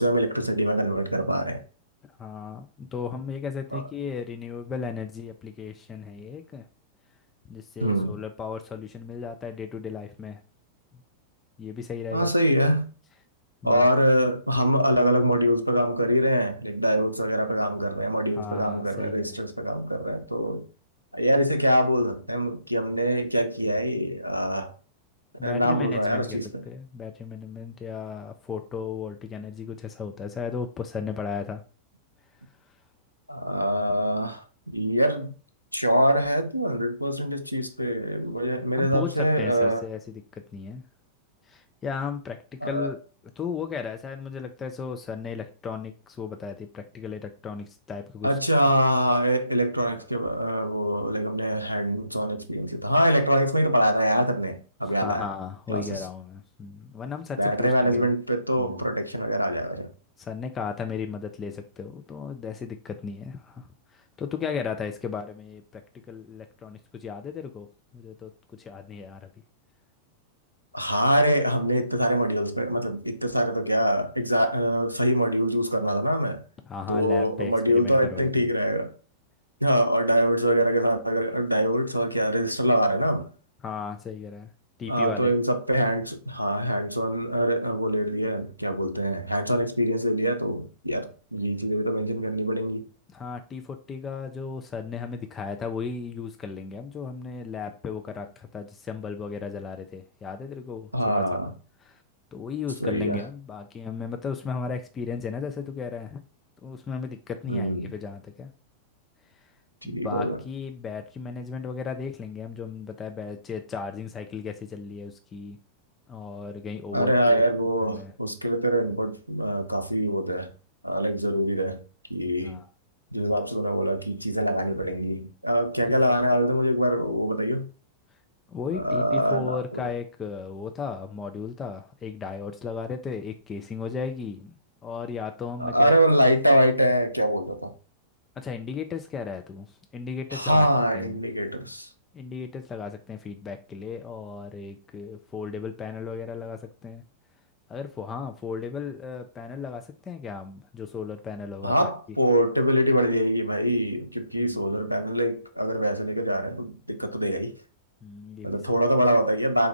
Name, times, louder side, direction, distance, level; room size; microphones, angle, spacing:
voice 1, 0.0-1.6 3.7-3.8 7.8-8.2 12.1-12.9 13.6-20.7 21.1-24.7 25.4-26.6 33.3-35.3 35.7-39.8 42.6-42.9 48.2-55.3 55.7-56.0 57.4-59.9 70.7-76.4 76.9-78.9 79.6-83.3 84.9-92.8 100.9-101.5 102.8-103.2 107.5-107.9 109.8-110.4 116.9-120.5 120.8-121.8 122.1-122.6 123.1-127.7 128.7-129.8 135.6-137.7 140.3-141.9 151.6-157.6 158.4-159.7, equal, 90° right, 0.4 m, -24 dB
voice 2, 2.2-6.7 7.5-10.4 11.6-12.3 13.6-13.9 18.4-19.4 25.4-26.4 26.7-31.6 38.7-40.0 40.3-40.8 41.4-43.0 43.4-48.3 54.8-58.1 58.6-58.9 60.2-65.8 66.1-67.7 67.9-69.3 76.7-78.5 83.6-84.5 84.8-85.3 93.1-100.9 101.2-101.3 101.8-102.0 102.3-106.2 106.6-108.5 109.3-109.5 109.8-115.6 116.1-117.4 117.9-118.1 122.4-122.7 128.5-134.6 134.8-135.9 138.4-140.7 140.9-141.3 142.1-147.0 147.7-151.9 154.4-154.7 158.0-158.6, left 5 dB, 20° left, 0.5 m, -35 dB
4.2 x 2.4 x 4.7 m
figure-of-eight pair, 90°, 0 cm